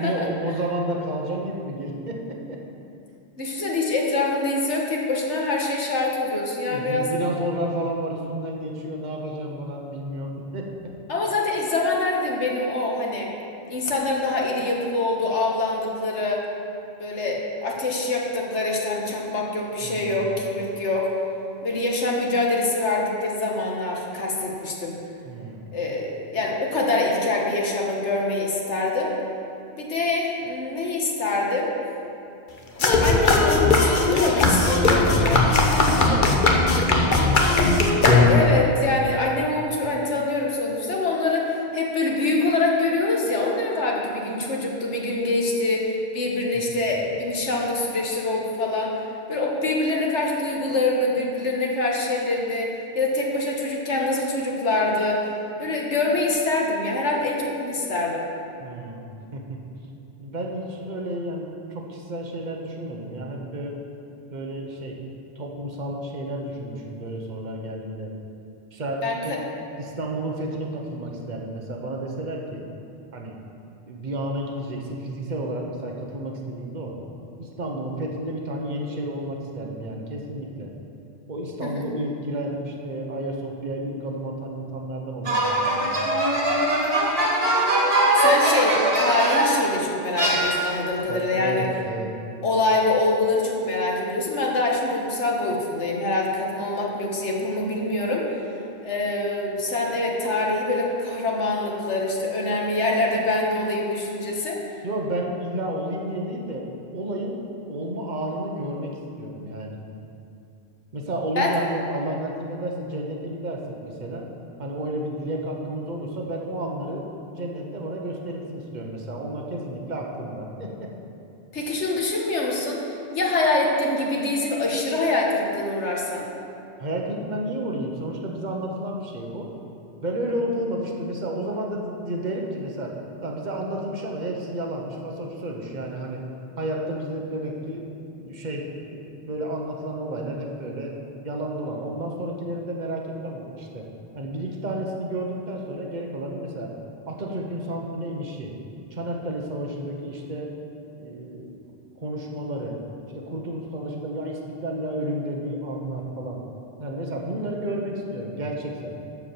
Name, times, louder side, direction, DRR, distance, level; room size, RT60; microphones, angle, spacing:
voice 1, 0.0-2.2 2.5-2.6 6.6-10.7 19.8-20.3 25.2-25.7 35.9-36.4 36.8-37.6 37.9-38.3 46.5-46.6 58.6-59.6 60.2-63.8 64.3-65.0 65.3-68.1 68.7-69.3 69.8-72.6 73.1-73.3 73.8-76.9 77.4-80.7 81.3-86.1 91.1-92.1 104.8-107.4 107.7-109.8 110.9-114.2 114.6-117.0 117.4-120.9 126.8-129.5 130.0-132.9 133.2-136.2 136.6-137.8 138.2-140.9 141.2-143.8 144.1-146.7 147.1-148.5 148.9-150.5 150.9-151.6 152.0-152.8 153.1-156.4 156.8-158.9, right 1 dB, 40° right, 0 dB, 1.2 m, -31 dB
voice 2, 3.4-7.1 11.1-13.3 13.7-16.4 17.0-21.1 21.6-25.0 25.7-29.1 29.7-31.7 32.8-36.0 38.3-49.0 49.3-55.3 55.6-58.2 69.0-69.4 81.6-81.8 88.1-91.6 92.4-98.2 98.8-104.6 111.4-111.5 121.5-126.3, left 2 dB, 85° left, -1 dB, 1.7 m, -25 dB
mouth music, 32.8-38.6, left 3 dB, 50° left, 1.1 m, -18 dB
sound 1, 85.3-89.7 90.2-90.9, right 1 dB, 60° right, 2.3 m, -21 dB
12.0 x 4.8 x 7.2 m, 2.7 s
omnidirectional pair, 1.2 m